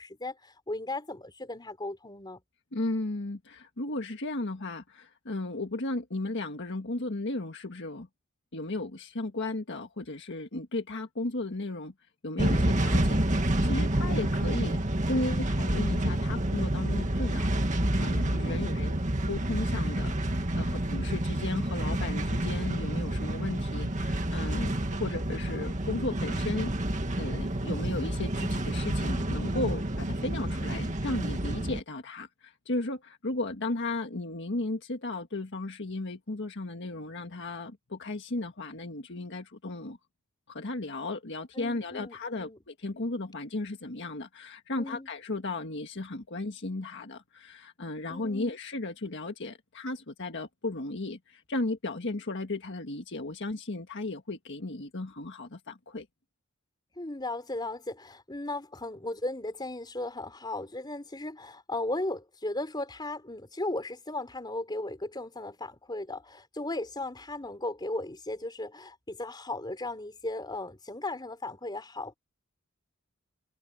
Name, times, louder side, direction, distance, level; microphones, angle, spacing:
voice 1, 0.0-2.4 12.4-12.9 18.4-18.9 41.6-42.6 44.8-45.1 48.1-48.5 57.0-72.1, left 2 dB, 20° left, 3.8 m, -36 dB
voice 2, 2.7-8.1 8.5-11.9 12.2-14.8 15.1-19.0 19.2-26.7 27.1-40.0 40.5-56.1, left 2 dB, 60° left, 1.6 m, -35 dB
sound 1, 12.4-31.8, right 1 dB, 35° right, 2.1 m, -29 dB
head